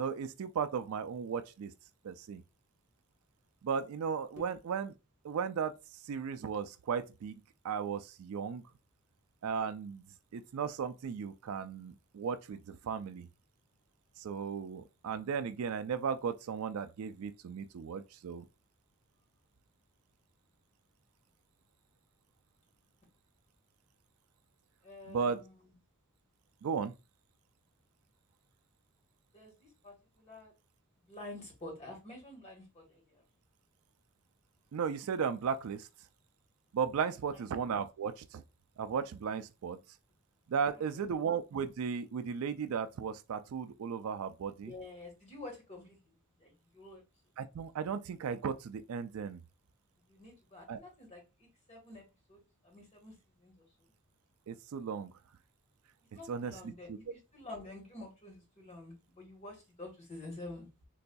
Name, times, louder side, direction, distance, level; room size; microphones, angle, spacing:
voice 1, 0.0-1.7 2.0-2.4 3.6-4.9 5.2-5.7 6.0-8.6 9.4-10.0 10.3-13.3 14.2-18.5 25.1-25.4 26.6-26.9 34.7-35.9 36.7-38.4 38.8-39.8 40.5-44.7 47.4-49.4 50.7-50.8 54.5-55.1 56.3-57.0, right 6 dB, 70° right, 0.4 m, -36 dB
voice 2, 24.8-25.7 29.3-30.5 31.1-33.2 37.3-37.4 40.7-41.1 44.6-47.0 50.1-53.7 56.1-60.7, left 2 dB, 30° left, 1.4 m, -49 dB
4.0 x 2.6 x 2.2 m
head